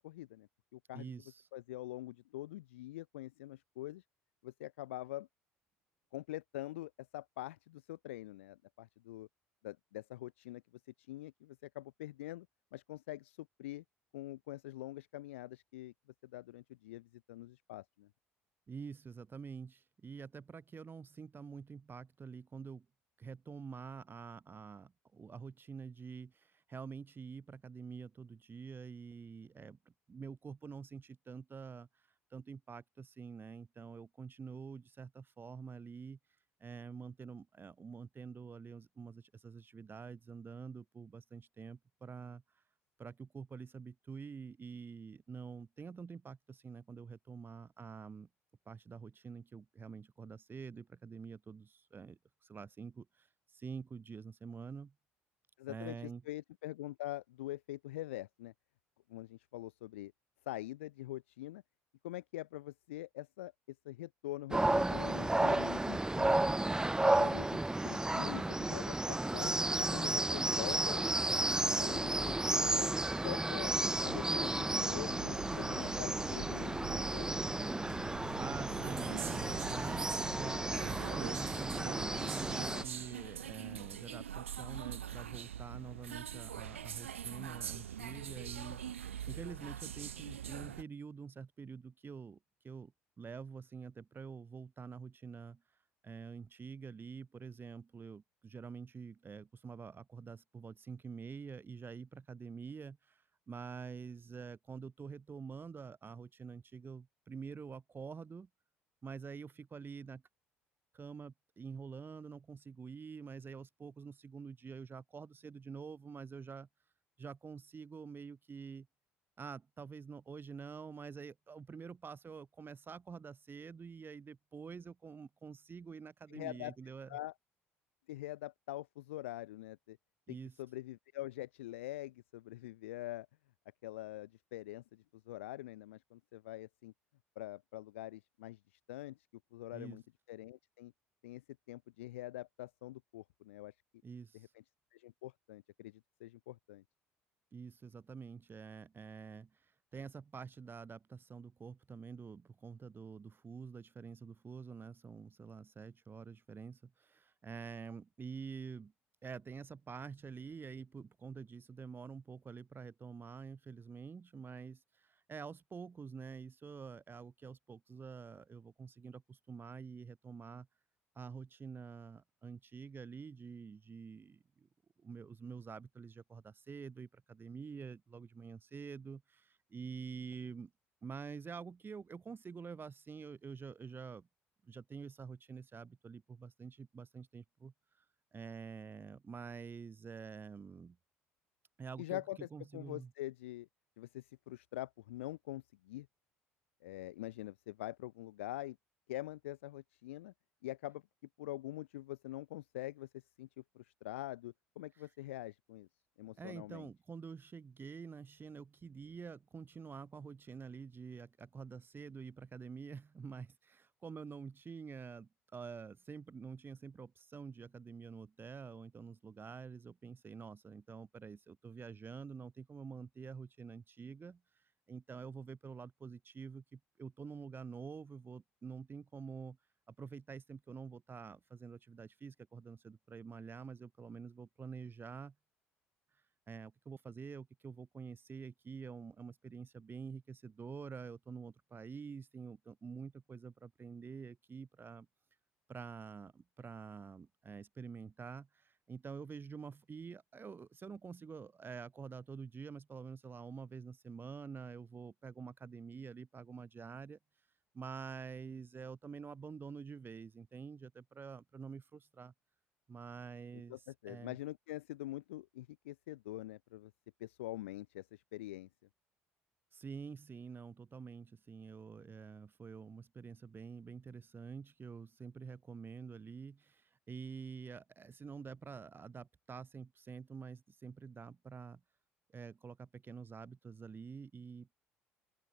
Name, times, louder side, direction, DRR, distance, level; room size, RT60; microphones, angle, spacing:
voice 1, 0.0-1.1 1.5-4.0 4.4-5.3 6.1-9.3 9.6-12.5 12.7-13.8 14.1-15.9 16.2-18.1 55.6-58.5 59.1-60.1 60.4-61.6 62.0-66.6 67.0-71.5 71.8-72.9 73.2-73.7 74.0-77.7 126.3-126.7 127.1-127.3 128.1-130.0 130.3-133.3 133.8-136.9 137.3-139.2 139.5-140.0 140.3-140.9 141.2-143.7 144.3-144.5 144.9-146.8 192.0-193.7 194.0-196.1 196.8-198.8 199.1-200.3 200.6-201.0 201.4-203.5 203.7-205.9 206.2-206.9 263.7-266.9 267.2-268.7, left 16 dB, 75° left, 6.6 m, -45 dB
voice 2, 0.9-1.5 18.7-22.9 23.2-32.0 32.3-36.2 36.6-42.4 43.0-48.3 48.7-54.9 55.7-56.2 78.4-92.4 92.6-92.9 93.2-95.6 96.0-108.5 109.0-110.2 110.9-116.7 117.2-118.9 119.4-127.2 130.3-130.6 139.7-140.0 144.0-144.5 147.5-158.9 159.2-170.7 171.2-174.7 175.0-180.7 181.0-184.3 184.6-187.7 188.3-191.0 191.8-192.2 192.5-193.1 206.4-224.4 224.9-229.6 229.9-235.3 236.5-245.1 245.7-257.2 257.7-262.3 262.9-263.8 264.1-264.4 269.7-281.8 282.3-284.7, right 5 dB, 30° right, 5.3 m, -48 dB
sound 1, 64.5-82.8, right 2 dB, 10° right, 3.1 m, -33 dB
sound 2, 75.0-90.8, right 9 dB, 80° right, 6.9 m, -44 dB
open air
figure-of-eight pair, 55°, 7 cm